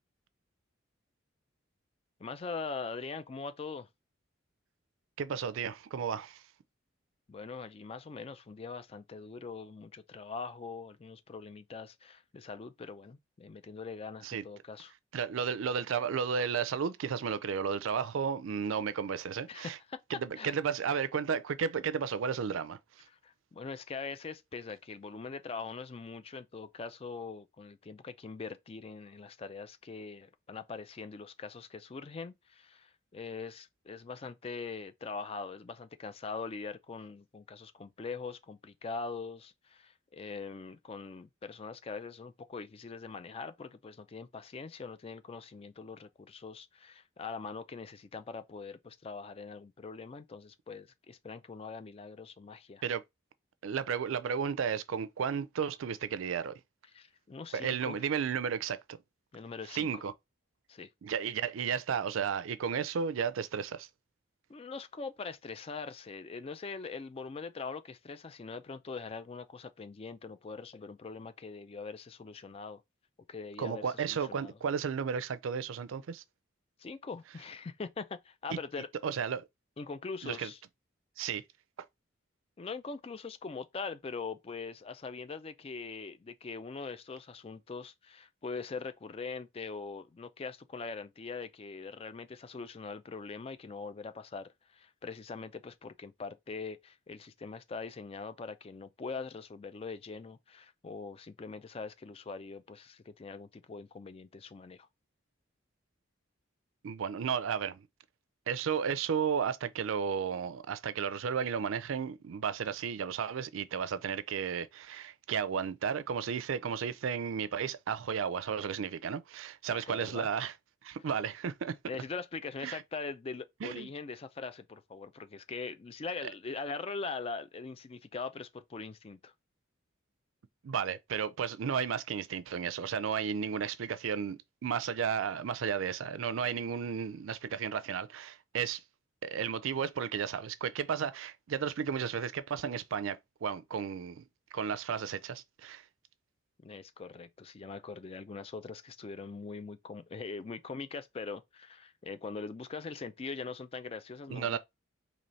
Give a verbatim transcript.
¿Qué más, Adrián? ¿Cómo va todo? ¿Qué pasó, tío? ¿Cómo va? Bueno, allí más o menos, fue un día bastante duro, mucho trabajo, algunos problemitas de salud, pero bueno, eh, metiéndole ganas en Sí, todo t- caso. tra- lo, de- lo del traba- lo de la salud quizás me lo creo, lo del trabajo mm, no me convences, ¿eh? ¿Qué te, qué te pasa? A ver, cuenta, cu- ¿qué, qué te pasó? ¿Cuál es el drama? Bueno, es que a veces, pese a que el volumen de trabajo no es mucho, en todo caso, con el tiempo que hay que invertir en, en las tareas que van apareciendo y los casos que surgen, es, es bastante trabajado, es bastante cansado lidiar con, con casos complejos, complicados, em, con personas que a veces son un poco difíciles de manejar porque pues no tienen paciencia o no tienen el conocimiento, los recursos a la mano que necesitan para poder pues trabajar en algún problema, entonces pues esperan que uno haga milagros o magia. Pero la, pregu- la pregunta es, ¿con cuántos tuviste que lidiar hoy? Unos El número, cinco, dime el número exacto. el número es cinco, Cinco. sí. Ya, y ya, y ya está, o sea, y con eso ya te estresas. No es como para estresarse, eh, no es el, el volumen de trabajo lo que estresa, sino de pronto dejar alguna cosa pendiente, no poder resolver un problema que debió haberse solucionado o que debía ¿Cómo, cua- haberse eso, cuán- solucionado. ¿cuál es el número exacto de esos entonces? Cinco. Ah, pero Y, y te- t- o sea, lo- los que... inconclusos. Sí. No inconclusos como tal, pero pues a sabiendas de que, de que uno de estos asuntos puede ser recurrente o no quedas tú con la garantía de que realmente está solucionado el problema y que no va a volver a pasar, precisamente pues porque en parte el sistema está diseñado para que no puedas resolverlo de lleno o simplemente sabes que el usuario pues es el que tiene algún tipo de inconveniente en su manejo. Bueno, no, a ver. Eso, eso hasta que lo, hasta que lo resuelvan y lo manejen, va a ser así, ya lo sabes, y te vas a tener que, que aguantar, como se dice, como se dice en mi país, ajo y agua, sabes lo que significa, ¿no? ¿Sabes La cuál es verdad. la? Vale. Necesito la explicación exacta de- del origen de esa frase, por favor, porque es que sí la, agarro la, la- el significado, pero es por puro instinto. Vale, pero pues no hay más que instinto en eso, o sea, no hay ninguna explicación más allá, más allá de esa, no, no hay ninguna explicación racional. Es, el motivo es por el que ya sabes. ¿Qué qué pasa? Ya te lo expliqué muchas veces, ¿qué pasa en España con, con, con las frases hechas? Es correcto, sí, ya me acordé de algunas otras que estuvieron muy, muy, com- eh, muy cómicas, pero eh, cuando les buscas el sentido ya no son tan graciosas, No, no,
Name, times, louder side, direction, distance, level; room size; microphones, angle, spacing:
voice 1, 2.2-3.9 7.3-14.9 19.5-20.0 20.4-20.6 23.2-52.8 56.9-58.0 59.3-60.0 60.7-60.9 64.5-72.8 73.3-74.6 76.8-78.9 79.8-80.6 82.6-104.9 119.7-120.3 121.9-129.3 146.6-154.6, left 4 dB, 30° left, 0.3 m, -42 dB
voice 2, 5.2-6.4 14.2-14.4 15.1-19.8 20.1-22.8 52.8-53.0 53.6-56.6 57.5-59.0 59.7-60.1 61.0-63.9 73.6-76.2 78.5-78.6 79.0-79.4 80.2-80.5 81.2-81.4 106.8-107.9 108.5-120.5 120.8-121.7 122.6-122.8 123.6-123.9 130.6-138.8 139.2-144.2 144.5-145.8 154.3-154.6, right 7 dB, 80° right, 0.4 m, -33 dB
4.0 x 3.0 x 3.1 m
head